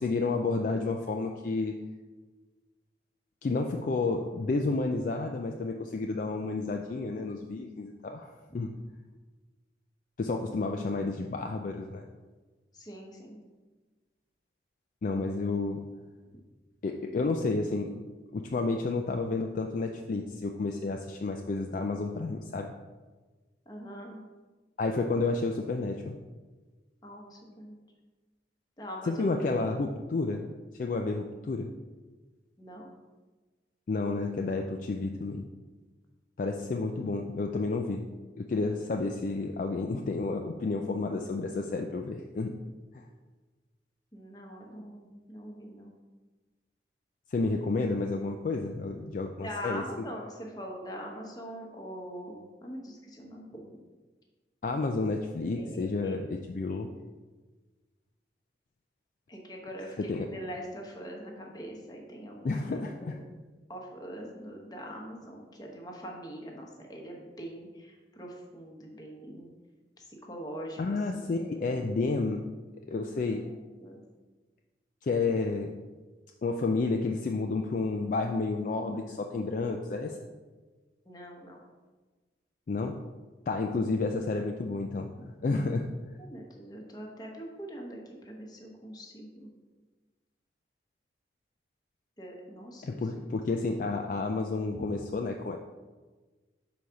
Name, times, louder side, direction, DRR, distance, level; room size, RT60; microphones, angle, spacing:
voice 1, 0.0-1.8 3.4-8.7 10.2-12.1 15.0-16.0 16.8-18.1 18.3-22.7 24.8-26.2 29.0-30.5 30.8-31.7 33.9-35.4 36.4-42.5 42.9-43.0 47.3-49.8 54.6-56.9 60.0-60.3 62.4-63.2 70.8-72.5 72.9-73.5 75.0-75.8 76.4-80.1 82.7-83.0 83.5-85.1 85.4-85.9 92.8-95.6, left 3 dB, 45° left, 3 dB, 0.3 m, -31 dB
voice 2, 12.7-13.4 23.7-24.2 27.0-27.8 28.8-30.1 32.6-32.9 44.1-45.9 49.4-53.7 55.6-56.2 59.3-63.2 63.7-69.5 70.0-72.0 72.9-74.0 81.0-81.6 86.2-89.5 92.2-93.0 94.7-94.8, equal, 20° left, 0 dB, 1.0 m, -43 dB
4.8 x 4.0 x 5.8 m, 1.3 s
head